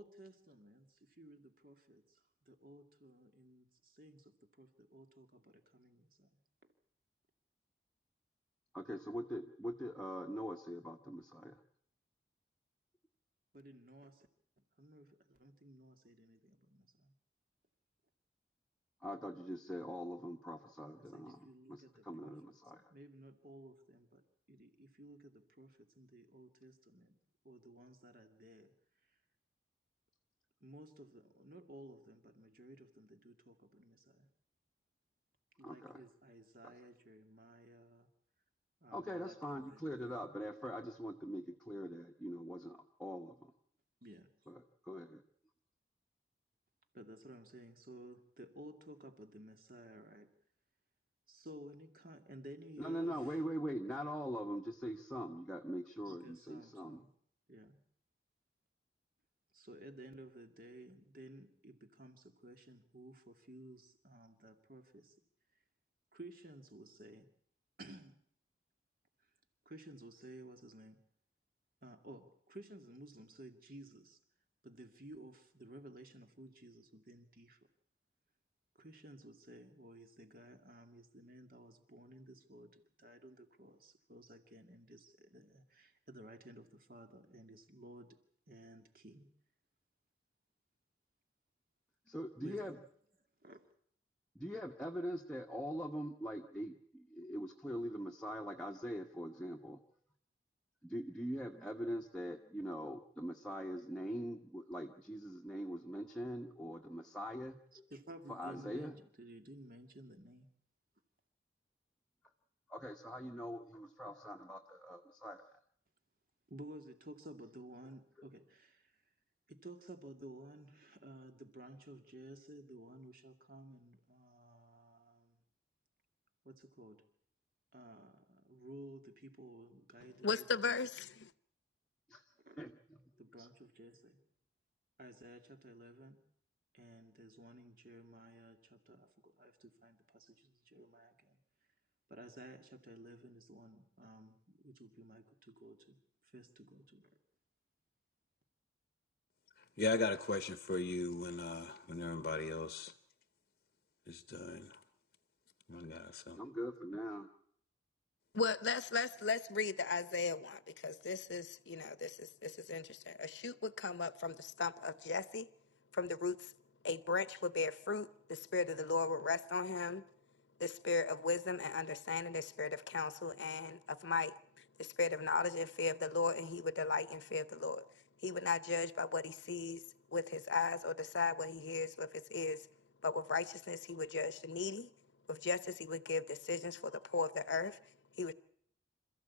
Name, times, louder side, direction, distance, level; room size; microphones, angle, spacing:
voice 1, 0.0-6.4 13.5-14.3 14.8-17.1 21.1-24.2 24.5-27.2 27.4-28.7 30.6-34.3 35.6-38.1 38.8-39.8 40.3-40.4 44.0-44.3 46.9-50.3 51.3-53.4 56.1-57.1 57.5-57.8 59.5-65.2 66.1-67.3 67.8-68.2 69.7-71.0 71.8-74.2 74.6-77.6 78.8-88.2 88.5-89.3 92.4-92.8 93.4-93.6 107.9-110.5 116.5-118.9 119.5-125.4 126.4-127.0 127.7-131.1 132.4-132.6 133.2-134.2 135.0-136.2 136.7-141.4 142.1-146.0 146.2-147.1, right 1 dB, 50° right, 2.4 m, -55 dB
voice 2, 8.7-11.6 19.0-22.9 35.6-36.0 36.6-36.8 38.9-43.5 44.5-45.2 52.8-57.0 92.1-92.8 94.3-99.8 100.8-107.9 108.3-108.9 112.7-115.6 118.2-118.3 132.1-132.2 132.6-133.1 156.3-157.3, equal, 5° left, 1.2 m, -43 dB
voice 3, 130.2-131.3 158.3-165.5 165.9-166.5 166.8-170.0 170.6-174.3 174.8-177.9 178.2-179.8 180.1-182.7 183.0-184.9 185.3-187.8 188.2-188.3, left 4 dB, 90° left, 0.8 m, -36 dB
voice 4, 149.6-152.9 154.1-154.8 155.7-156.4, left 3 dB, 50° left, 0.9 m, -38 dB
27.5 x 14.5 x 8.5 m
head